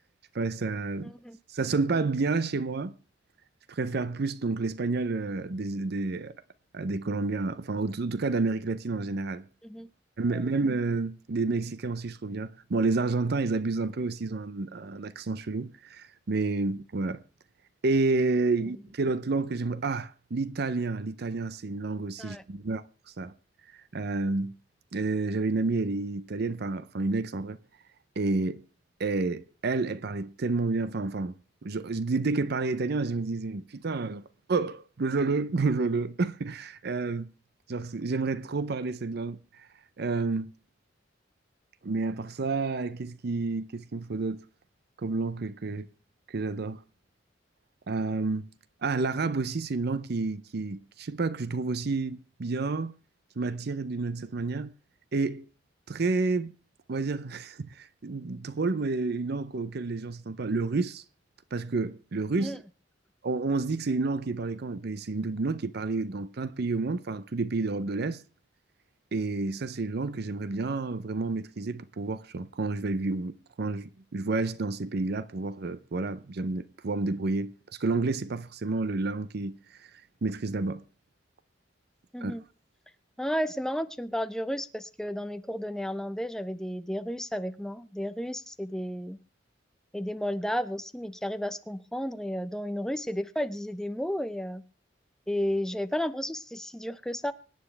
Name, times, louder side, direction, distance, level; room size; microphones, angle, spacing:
voice 1, 0.3-1.1 1.5-2.9 3.7-6.4 6.7-9.5 10.2-17.2 17.8-22.8 23.2-23.3 23.9-24.5 24.9-27.6 28.2-28.6 29.0-31.3 31.6-34.2 34.5-37.3 37.7-39.7 40.0-40.5 41.8-44.4 45.0-45.9 46.3-46.8 47.9-48.5 48.8-52.9 53.4-54.7 55.1-55.5 55.9-56.5 56.9-61.0 61.5-62.6 63.2-68.2 69.1-79.9 80.2-80.8 82.2-82.3, right 3 dB, 55° right, 0.6 m, -30 dB
voice 2, 1.0-1.4 9.6-9.9 10.3-10.5 18.6-18.8 22.2-22.4 62.4-62.6 82.1-82.4 83.2-89.2 89.9-94.6 95.3-97.3, equal, 5° left, 0.6 m, -33 dB
25.0 x 9.2 x 3.4 m
head